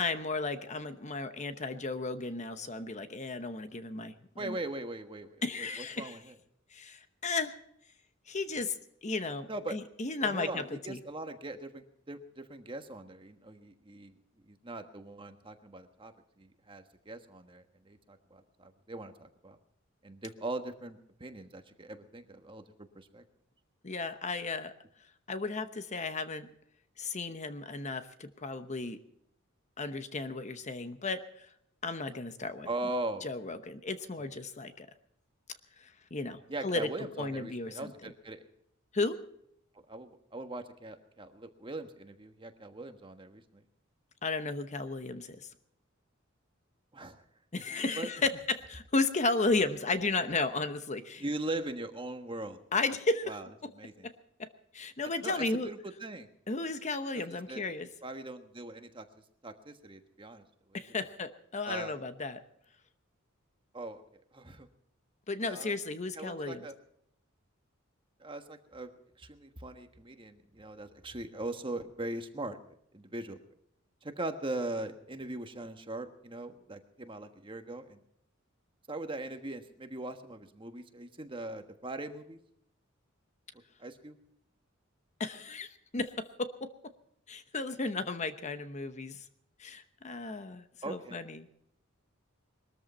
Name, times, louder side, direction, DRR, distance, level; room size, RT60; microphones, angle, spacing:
voice 1, 0.0-4.1 4.4-4.6 5.4-6.2 6.7-7.6 8.3-8.8 9.0-11.0 23.8-24.7 25.3-26.5 27.0-29.0 29.8-31.2 31.8-32.7 33.2-34.9 35.8-36.9 37.2-37.9 38.9-39.2 44.2-45.5 47.5-51.2 52.7-53.4 54.0-54.1 54.4-54.5 54.7-55.7 56.5-57.9 60.7-62.4 65.3-66.7 85.2-86.7 87.3-89.2 89.6-91.5, left 3 dB, 35° left, 10 dB, 0.9 m, -34 dB
voice 2, 4.4-6.3 9.5-9.8 10.2-14.1 14.5-16.1 16.4-19.6 20.0-22.6 22.9-23.2 32.6-33.3 36.5-38.4 39.9-43.6 46.9-47.2 47.6-47.7 48.0-48.1 51.2-52.6 53.3-53.5 53.7-54.1 55.2-56.3 57.1-57.2 57.5-57.6 58.0-59.0 59.4-60.4 60.7-60.8 61.6-61.9 63.7-64.0 64.3-64.7 65.4-65.8 66.1-66.7 68.2-68.9 69.2-72.6 72.9-73.4 74.0-78.0 78.9-82.4 83.8-84.2 90.8-91.2, right 2 dB, 25° right, 7 dB, 1.3 m, -40 dB
21.5 x 13.5 x 4.3 m, 0.72 s
head